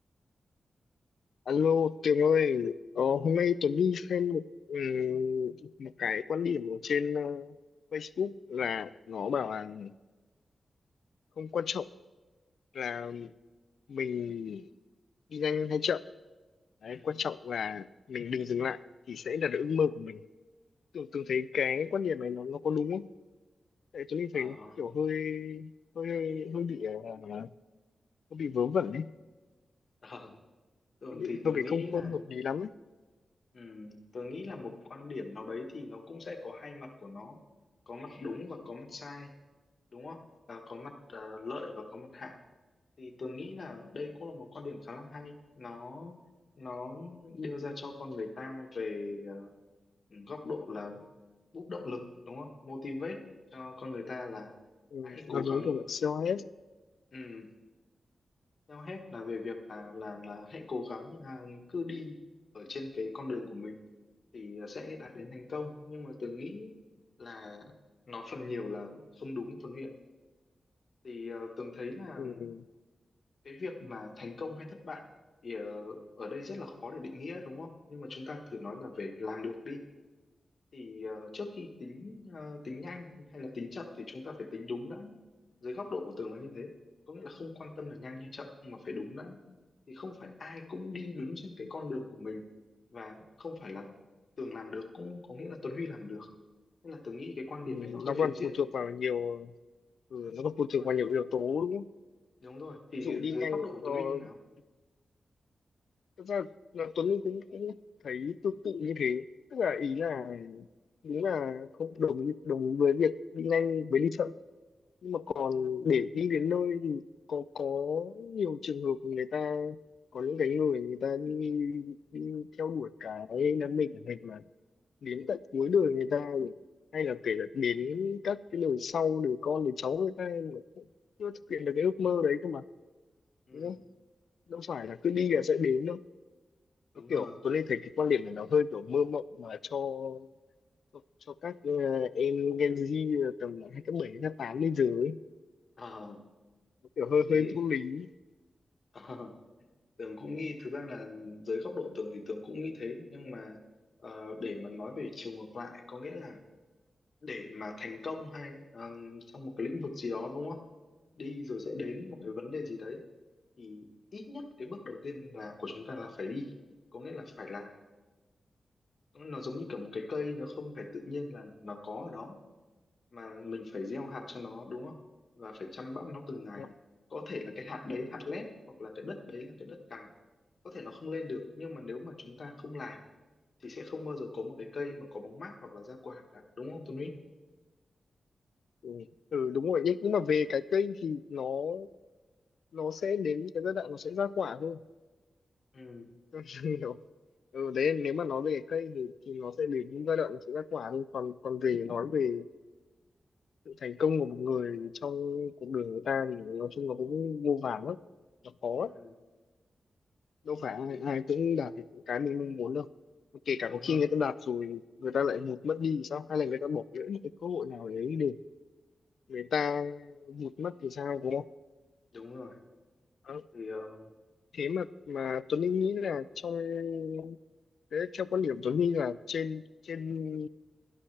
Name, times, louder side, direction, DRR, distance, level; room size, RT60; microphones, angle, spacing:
voice 1, 1.5-7.6 7.9-9.9 11.4-11.9 12.7-13.3 13.9-14.7 15.3-16.0 16.8-18.8 19.1-20.2 20.9-23.1 23.9-25.7 26.0-27.5 28.3-29.1 31.1-32.7 54.9-56.5 72.2-72.6 97.7-99.5 100.1-101.9 103.0-104.2 106.2-107.8 108.0-109.2 109.5-110.7 111.0-114.3 115.0-117.0 117.3-119.8 120.1-124.4 125.0-126.6 126.9-130.8 131.2-132.6 133.5-133.8 134.5-136.0 137.1-140.3 141.3-145.2 147.0-148.1 176.6-176.7 188.8-191.9 192.7-194.8 196.3-197.0 197.5-202.5 203.7-208.0 208.4-208.9 210.5-212.9 213.5-218.4 219.3-221.4 223.3-223.4 224.5-227.4 227.9-230.5, left 7 dB, 85° left, 17 dB, 0.3 m, -31 dB
voice 2, 24.3-24.7 30.0-30.4 31.0-32.2 33.5-37.4 37.9-39.3 39.9-42.4 43.0-46.2 46.6-49.5 50.1-51.0 51.5-53.2 53.5-54.5 55.0-55.7 57.1-57.5 58.7-62.2 62.5-63.8 64.3-66.7 67.2-67.7 68.1-69.9 71.0-72.4 73.4-75.0 75.4-79.8 80.7-85.1 85.6-86.7 87.1-89.4 89.9-92.4 92.9-93.9 94.4-96.3 96.8-98.5 102.4-104.4 133.5-133.8 136.9-137.3 145.8-146.2 147.3-147.5 148.9-149.3 150.0-153.6 154.0-156.4 157.2-160.7 161.1-163.0 163.6-166.5 166.9-167.8 169.1-172.4 173.1-175.0 175.4-176.7 177.1-178.5 178.8-180.1 180.6-183.0 183.6-187.2 195.7-196.1 208.9-209.1 210.9-211.0 213.7-214.0 222.1-222.6 223.5-224.1, left 3 dB, 50° left, 3 dB, 1.2 m, -40 dB
17.5 x 11.5 x 3.3 m, 1.2 s
wide cardioid pair, 160°, 0 cm